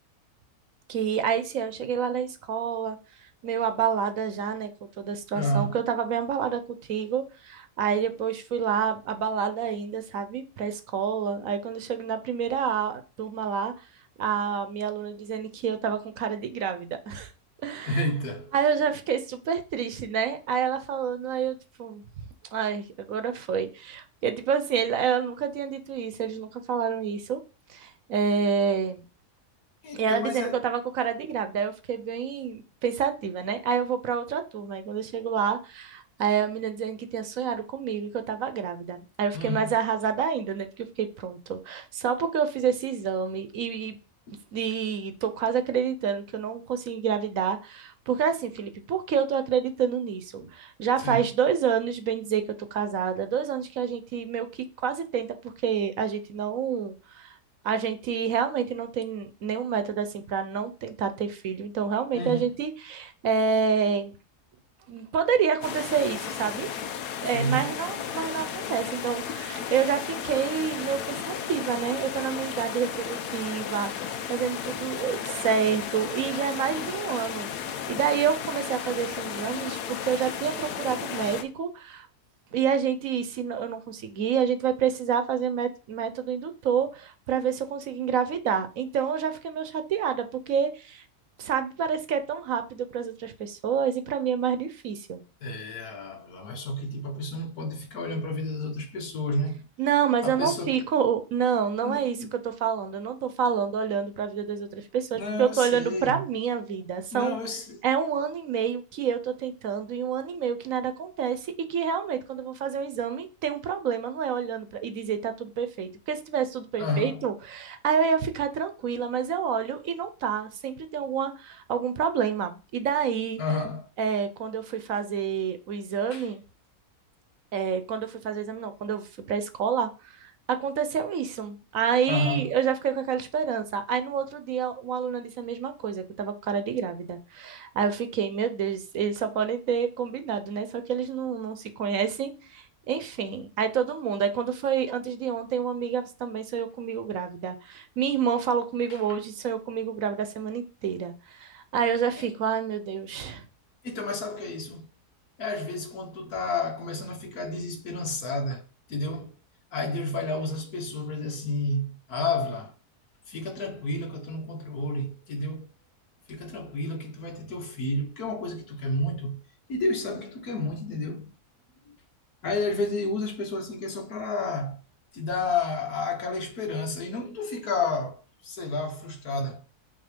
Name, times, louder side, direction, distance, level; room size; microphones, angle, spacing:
voice 1, 0.9-3.0 3.4-4.7 5.0-6.6 6.9-13.7 14.2-17.3 17.6-18.0 18.5-22.0 22.5-27.4 27.7-29.0 29.9-44.0 44.5-52.4 52.7-54.5 54.8-55.4 55.6-57.3 57.6-64.1 64.9-66.7 67.2-77.5 77.9-82.1 82.5-91.0 91.4-95.2 99.8-107.4 107.8-123.4 124.0-126.4 127.5-129.9 130.2-153.4, right 7 dB, 65° right, 1.1 m, -28 dB
voice 2, 5.3-5.8 17.9-18.5 29.8-30.6 39.3-39.7 44.3-44.4 51.0-51.2 62.1-62.5 67.3-67.7 95.4-99.7 100.2-100.9 101.8-102.3 105.1-106.2 107.1-107.8 116.8-117.2 123.4-123.9 126.1-126.3 132.1-132.5 152.2-152.3 153.8-154.9 155.4-158.6 158.9-159.4 159.7-162.7 163.3-165.7 166.3-169.4 169.7-171.3 171.9-172.0 172.4-174.8 175.1-179.6, left 2 dB, 75° left, 1.8 m, -30 dB
Larrun Riviere close distance, 65.6-81.4, left 8 dB, 90° left, 1.3 m, -34 dB
5.7 x 3.2 x 5.1 m
omnidirectional pair, 1.6 m